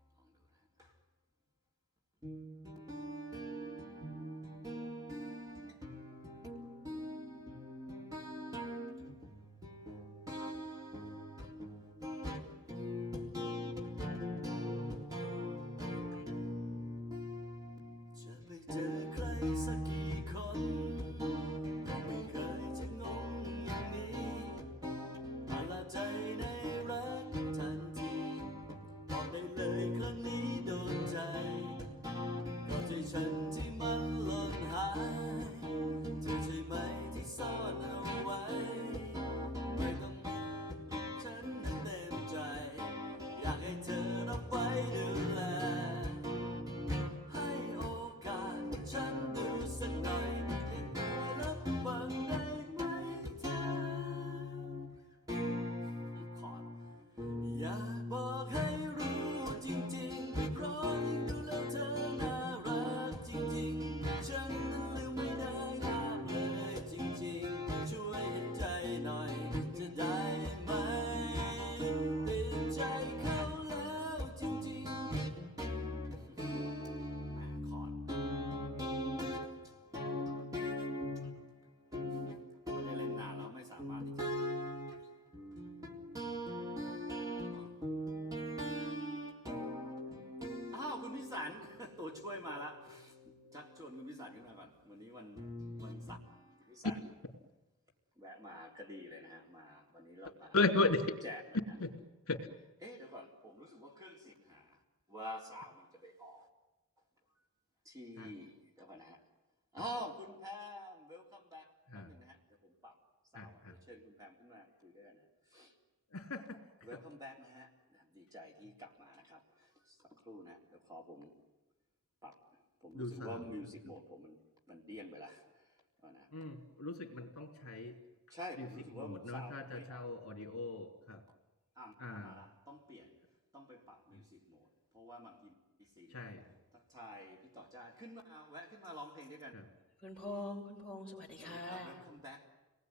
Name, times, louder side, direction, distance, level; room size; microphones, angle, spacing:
voice 1, 2.2-55.0 55.3-96.9 98.2-100.5 101.2-101.4 102.8-104.7 105.1-106.5 107.9-109.2 109.7-111.7 111.9-112.4 112.6-112.9 113.3-113.6 113.9-115.2 115.5-115.7 116.8-117.7 117.9-119.4 120.3-120.6 120.9-121.3 122.2-122.3 122.8-124.4 124.7-125.4 126.0-126.3 128.3-130.1 131.8-133.1 133.5-134.7 134.9-135.5 136.0-136.1 136.9-139.5 141.4-142.4, equal, 15° right, 3.7 m, -40 dB
voice 2, 100.5-101.1 101.5-101.9 102.3-102.5 108.2-108.3 111.9-112.1 113.3-113.7 116.1-116.6 116.9-117.0 122.9-123.5 126.3-128.0 128.6-131.2 132.0-132.4 136.1-136.4 139.5-139.7, left 3 dB, 70° left, 3.4 m, -37 dB
voice 3, 140.0-142.1, left 2 dB, 5° left, 6.8 m, -44 dB
29.5 x 20.5 x 9.6 m
head